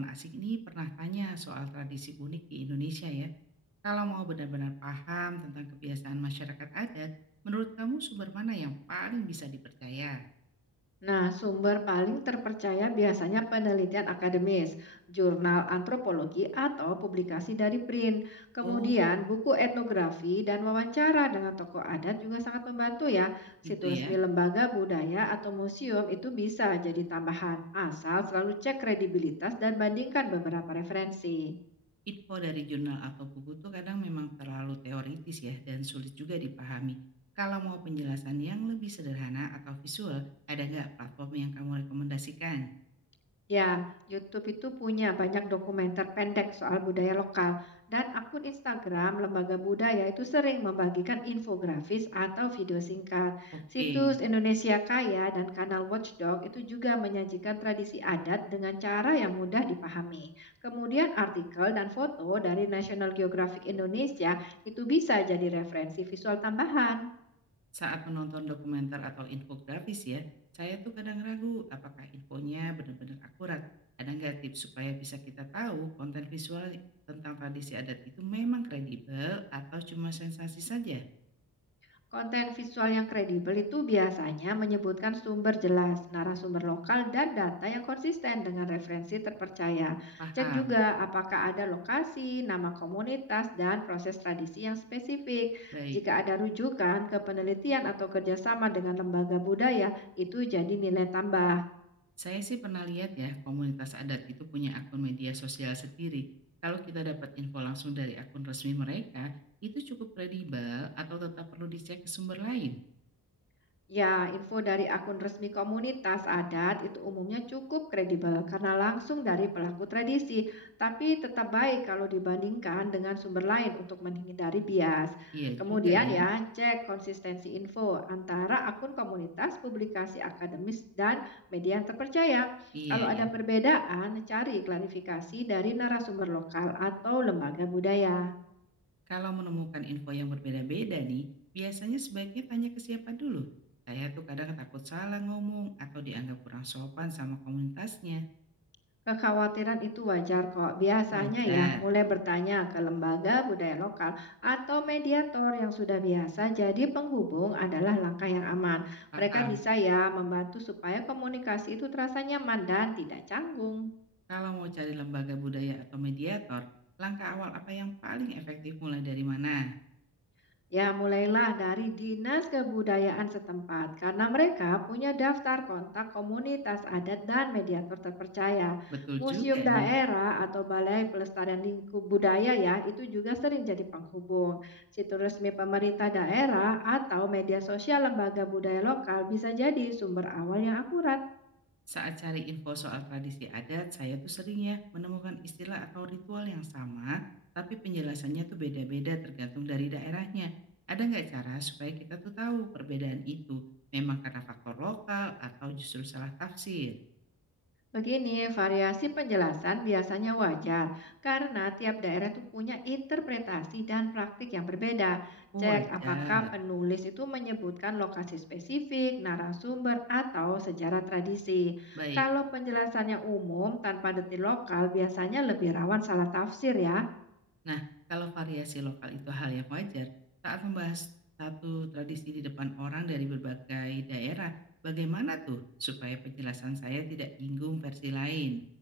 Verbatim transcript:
Asing ini pernah tanya soal tradisi unik di Indonesia ya. Kalau mau benar-benar paham tentang kebiasaan masyarakat adat, menurut kamu sumber mana yang paling bisa dipercaya? Nah, sumber paling terpercaya biasanya penelitian akademis, jurnal antropologi, atau publikasi dari BRIN. Oh, Kemudian, buku etnografi dan wawancara dengan tokoh adat juga sangat membantu ya. gitu Situs resmi ya. lembaga budaya atau museum itu bisa jadi tambahan, asal selalu cek kredibilitas dan bandingkan beberapa referensi. Info dari jurnal atau buku tuh kadang memang terlalu teoritis ya dan sulit juga dipahami. Kalau mau penjelasan yang lebih sederhana atau visual, ada nggak platform yang kamu rekomendasikan? Ya, YouTube itu punya banyak dokumenter pendek soal budaya lokal dan akun Instagram lembaga budaya itu sering membagikan infografis atau video singkat. Oke. Situs Indonesia Kaya dan kanal Watchdog itu juga menyajikan tradisi adat dengan cara yang mudah dipahami. Kemudian artikel dan foto dari National Geographic Indonesia itu bisa jadi referensi visual tambahan. Saat menonton dokumenter atau infografis ya, saya tuh kadang ragu apakah infonya benar-benar akurat. Ada nggak tips supaya bisa kita tahu konten visual tentang tradisi adat itu memang kredibel atau cuma sensasi saja? Konten visual yang kredibel itu biasanya menyebutkan sumber jelas, narasumber lokal, dan data yang konsisten dengan referensi terpercaya. Cek Paham, juga apakah ada lokasi, nama komunitas, dan proses tradisi yang spesifik. baik. Jika ada rujukan ke penelitian atau kerjasama dengan lembaga budaya, itu jadi nilai tambah. Saya sih pernah lihat ya, komunitas adat itu punya akun media sosial sendiri. Kalau kita dapat info langsung dari akun resmi mereka, itu cukup kredibel atau tetap perlu dicek ke sumber lain? Ya, info dari akun resmi komunitas adat itu umumnya cukup kredibel karena langsung dari pelaku tradisi, tapi tetap baik kalau dibandingkan dengan sumber lain untuk menghindari bias. Iya juga Kemudian ya. ya, cek konsistensi info antara akun komunitas, publikasi akademis, dan media yang terpercaya. Iya Kalau ya. ada perbedaan, cari klarifikasi dari narasumber lokal atau lembaga budaya. Kalau menemukan info yang berbeda-beda nih, biasanya sebaiknya tanya ke siapa dulu. Saya tuh kadang takut salah ngomong atau dianggap kurang sopan sama komunitasnya. Kekhawatiran itu wajar kok. Biasanya ya, Wajar. mulai bertanya ke lembaga budaya lokal atau mediator yang sudah biasa jadi penghubung adalah langkah yang aman. Mereka Paham. bisa ya membantu supaya komunikasi itu terasa nyaman dan tidak canggung. Kalau mau cari lembaga budaya atau mediator, langkah awal apa yang paling efektif mulai dari mana? Ya, mulailah dari Dinas Kebudayaan setempat karena mereka punya daftar kontak komunitas adat dan mediator terpercaya. Betul Museum juga nih. daerah atau Balai Pelestarian Lingkup Budaya ya, itu juga sering jadi penghubung. Situs resmi pemerintah daerah atau media sosial lembaga budaya lokal bisa jadi sumber awal yang akurat. Saat cari info soal tradisi adat, saya tuh sering ya menemukan istilah atau ritual yang sama, tapi penjelasannya tuh beda-beda tergantung dari daerahnya. Ada nggak cara supaya kita tuh tahu perbedaan itu memang karena faktor lokal atau justru salah tafsir? Begini, variasi penjelasan biasanya wajar karena tiap daerah itu punya interpretasi dan praktik yang berbeda. Oh, Cek apakah wajar. penulis itu menyebutkan lokasi spesifik, narasumber, atau sejarah tradisi. Baik. Kalau penjelasannya umum tanpa detil lokal, biasanya lebih rawan salah tafsir ya. Nah, kalau variasi lokal itu hal yang wajar, saat membahas satu tradisi di depan orang dari berbagai daerah, bagaimana tuh supaya penjelasan saya tidak bingung versi lain?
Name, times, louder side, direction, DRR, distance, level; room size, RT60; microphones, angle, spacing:
voice 1, 0.0-3.3 3.8-7.1 7.4-10.3 18.6-19.1 23.8-24.2 32.1-37.0 37.4-40.2 40.5-42.7 53.8-54.2 67.7-70.2 70.5-73.6 74.0-76.8 77.1-81.0 90.2-90.7 95.7-96.0 102.2-104.2 104.5-106.2 106.6-109.3 109.6-112.8 125.3-126.3 132.7-133.3 139.1-141.2 141.5-143.5 143.9-148.2 151.1-151.8 159.1-159.6 164.3-166.6 167.0-169.8 178.9-179.9 191.9-197.2 197.6-200.5 200.9-203.6 203.9-206.9 215.5-216.5 221.9-222.2 227.6-227.8 228.1-230.1 230.4-231.1 231.4-234.5 234.8-238.6, right 2 dB, 40° right, 6 dB, 1.3 m, -36 dB
voice 2, 11.0-23.5 23.8-31.6 43.5-47.6 47.9-67.1 82.1-101.6 113.9-132.5 132.9-138.3 149.1-163.9 170.7-178.9 179.2-191.2 207.9-214.3 214.5-227.0, left 1 dB, 25° left, 5 dB, 1.6 m, -30 dB
14.0 x 8.7 x 5.5 m, 0.76 s
cardioid pair, 60°, 40 cm